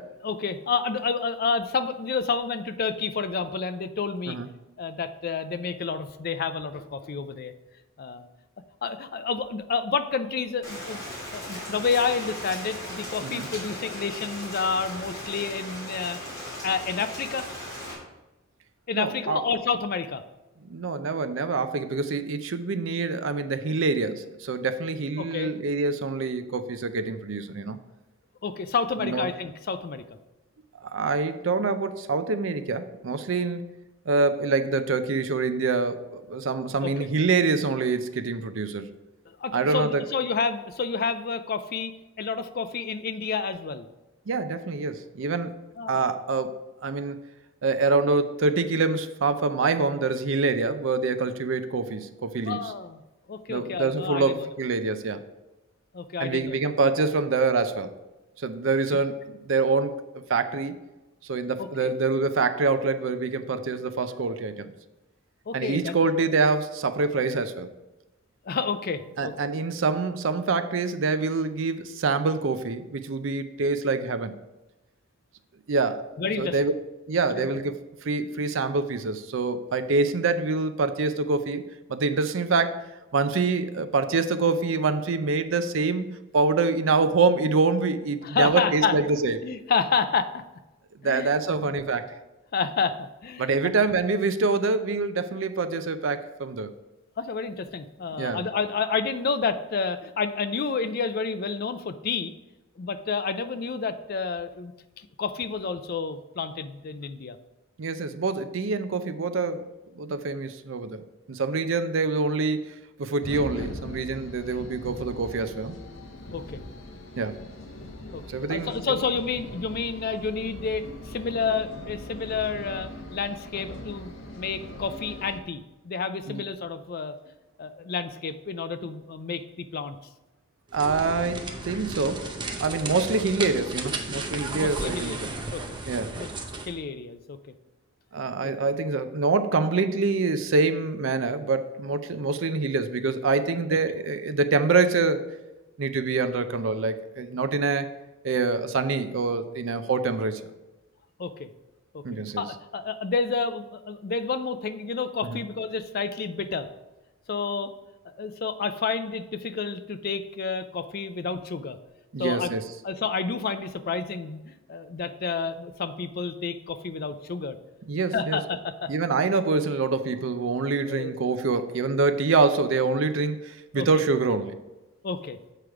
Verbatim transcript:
Okay, uh, uh, uh, uh, some you know someone went to Turkey, for example, and they told me Uh-huh. uh, that uh, they make a lot of they have a lot of coffee over there. Uh, uh, uh, uh, uh, what countries? Uh, uh, uh, the way I understand it, the coffee Uh-huh. producing nations are mostly in uh, uh, in Africa, in No, Africa uh, or South America. no, never, never Africa because it, it should be near. I mean, the hill areas. So definitely hill Okay, areas only coffees are getting produced. You know, okay, South America. I no, think South America. I don't know about South America. Mostly in uh, like the Turkish or India, some some in Okay. hill areas only it's getting produced. I Okay, don't so know so the. you have so you have uh, coffee, a lot of coffee in India as well. Yeah, definitely yes. Even uh, uh I mean, uh, around uh, thirty kilometers far from my home, there is hill area where they cultivate coffees, coffee leaves. Ah, okay, The, okay. I, there's a full I didn't of know. hill areas, yeah, Okay, I and didn't we, know we can that. purchase from there as well. So there is a their own factory. So in the there, Okay, there will be a factory outlet where we can purchase the first quality items, and okay, each that's quality they have separate price as well. okay, And, okay, and in some some factories they will give sample coffee, which will be taste like heaven. Yeah, very so they interesting. will, yeah, they will give free free sample pieces. So by tasting that, we will purchase the coffee. But the interesting fact, once we uh, purchase the coffee, once we made the same powder in our home, it won't be. It never tastes like the same. That that's a funny fact. But every time when we visit over there, we will definitely purchase a pack from there. That's a very interesting. Uh, I, Yeah. I, I I didn't know that. Uh, I, I knew India is very well known for tea, but uh, I never knew that uh, coffee was also planted in India. Yes, yes. Both tea and coffee, both are both are famous over there. In some region, they will only go for tea only. Some region, they, they will be go for the coffee as well. Okay, Yeah. So okay. Uh, so, everything. so, so you mean you mean uh, you need a similar a similar uh, landscape to make coffee and tea. They have a similar sort of uh, uh, landscape in order to uh, make the plants. I think so. I mean, mostly hill areas, you know, mostly hill areas Mostly like hilly areas. Okay, that. Yeah. Hill- hilly areas. Okay. Uh, I, I think so. Not completely same manner, but mostly, mostly in hills because I think the Okay. uh, the temperature need to be under control. Like uh, not in a, a sunny or in a hot temperature. Okay. Okay. Yes, Uh, yes. uh, uh, there's a uh, there's one more thing. You know, coffee Mhm. because it's slightly bitter. So uh, so I find it difficult to take uh, coffee without sugar. So I Yes, yes. uh, so I do find it surprising uh, that uh, some people take coffee without sugar. Yes, yes. Even I know personally a lot of people who only drink coffee or even the tea also, they only drink without Okay. sugar only. Okay.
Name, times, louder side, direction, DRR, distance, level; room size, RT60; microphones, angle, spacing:
voice 1, 0.2-4.4 4.8-7.5 8.0-8.3 8.8-16.2 16.6-17.5 18.9-20.2 25.2-25.5 28.4-30.0 36.8-37.1 39.3-43.9 45.8-46.1 52.5-53.0 53.3-54.5 55.9-56.7 61.8-62.0 65.5-66.3 68.4-69.5 76.2-76.6 77.3-77.5 88.2-89.0 89.4-90.4 91.0-91.3 91.6-91.9 92.5-93.7 97.2-102.3 102.8-107.4 116.3-116.6 118.1-118.2 118.5-127.1 127.6-130.0 134.5-135.2 135.5-135.8 136.2-136.3 136.7-137.4 138.4-138.5 151.2-151.5 151.9-152.0 152.4-156.7 157.3-157.7 158.1-161.8 162.2-162.5 162.8-167.6 168.1-168.9 170.8-171.1 173.8-173.9 175.0-175.4, left 5 dB, 50° left, 11 dB, 0.4 m, -29 dB
Rain, 10.6-17.9, left 1 dB, 20° left, 2.8 m, -37 dB
voice 2, 18.9-19.4 20.6-27.8 29.0-29.3 30.8-33.7 34.1-38.9 39.5-40.0 44.3-45.6 45.9-47.2 47.6-52.7 53.5-55.2 56.2-57.9 58.4-60.8 61.2-64.7 65.5-67.7 69.2-74.3 75.7-76.1 76.4-76.7 77.1-77.7 78.0-81.6 81.9-82.8 83.1-89.4 91.0-92.2 93.4-96.7 98.2-98.4 107.8-109.6 110.0-112.7 113.0-115.8 117.2-117.4 118.3-119.0 126.3-126.4 130.7-132.3 132.6-135.1 135.9-136.1 138.1-145.3 145.8-147.9 148.2-150.4 152.0-152.4 155.3-155.4 162.1-162.7 167.9-168.4 168.9-174.6, right 4 dB, 70° right, 11 dB, 0.5 m, -25 dB
sound 1, 113.2-125.4, left 1 dB, 70° left, 0.9 m, -40 dB
sound 2, 130.7-136.8, right 2 dB, 25° right, 0.7 m, -34 dB
7.7 x 5.0 x 4.7 m, 1.1 s
head